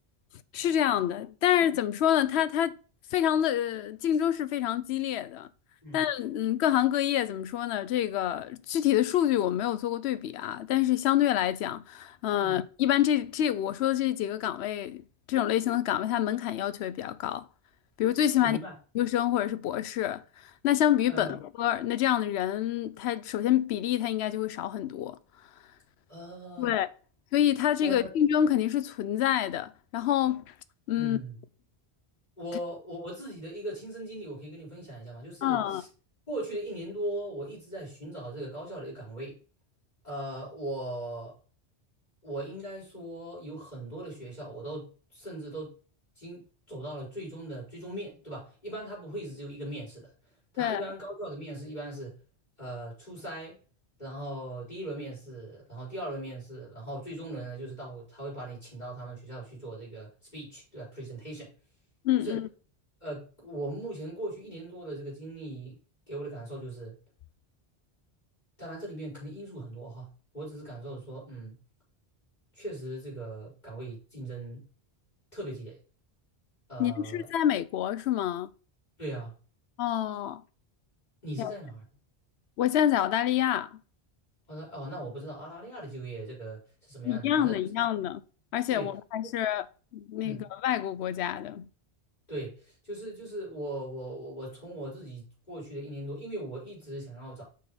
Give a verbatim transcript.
是这样的，但是怎么说呢？它它非常的呃竞争是非常激烈的，但嗯嗯，各行各业怎么说呢？这个具体的数据我没有做过对比啊，但是相对来讲，嗯、嗯一般这这我说的这几个岗位，这种类型的岗位，它门槛要求也比较高，比如最起码你明白。研究生或者是博士，那相比于本嗯科，那这样的人，他首先比例他应该就会少很多。呃对，所以它这个呃竞争肯定是存在的。然后，嗯嗯。我我我自己的一个亲身经历，我可以跟你分享一下嘛，就是嗯过去的一年多，我一直在寻找这个高校的一个岗位。呃，我我应该说有很多的学校，我都甚至都经走到了最终的最终面，对吧？一般它不会是只有一个面试的，它一对般高校的面试一般是呃初筛，然后第一轮面试，然后第二轮面试，然后最终轮呢就是到他会把你请到他们学校去做这个 speech，对吧？presentation。就嗯嗯是呃，我目前过去一年多的这个经历给我的感受就是，当然这里面肯定因素很多哈，我只是感受说，嗯，确实这个岗位竞争特别激烈。您是呃，在美国是吗？对呀，哦，你是在哪儿？我现在在澳大利亚，哦，那哦，那我不知道澳大利亚的就业这个是什么样子，反一样的，一正样的，而且我们对，还是那个嗯。外国国家的。对，就是就是我我我我从我自己过去的一年多，因为我一直想要找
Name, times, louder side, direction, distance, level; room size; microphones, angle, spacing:
voice 1, 0.5-2.7 3.1-5.5 5.9-17.5 18.0-18.6 18.9-20.2 20.6-25.2 26.6-26.9 27.3-30.5 30.9-31.2 35.4-35.8 50.6-50.8 62.0-62.5 76.8-78.5 79.8-80.4 81.4-81.5 82.6-83.8 87.0-88.2 88.5-89.6 89.9-91.6, left 11 dB, 80° left, 0.8 m, -27 dB
voice 2, 18.3-18.7 21.1-21.3 26.1-26.7 27.8-28.1 30.9-31.4 32.4-35.9 36.3-39.4 40.0-41.3 42.2-45.7 46.2-46.4 46.7-50.1 50.5-52.1 52.6-53.6 54.0-61.5 62.2-62.4 63.0-65.8 66.1-67.0 68.6-70.1 70.3-71.5 72.6-74.6 75.3-75.8 76.7-77.3 79.0-79.3 81.2-81.8 84.5-86.6 86.9-87.5 88.7-88.9 89.2-89.3 90.2-90.5 92.3-97.4, right 1 dB, 45° left, 4.7 m, -39 dB
6.5 x 5.6 x 3.9 m
omnidirectional pair, 1.1 m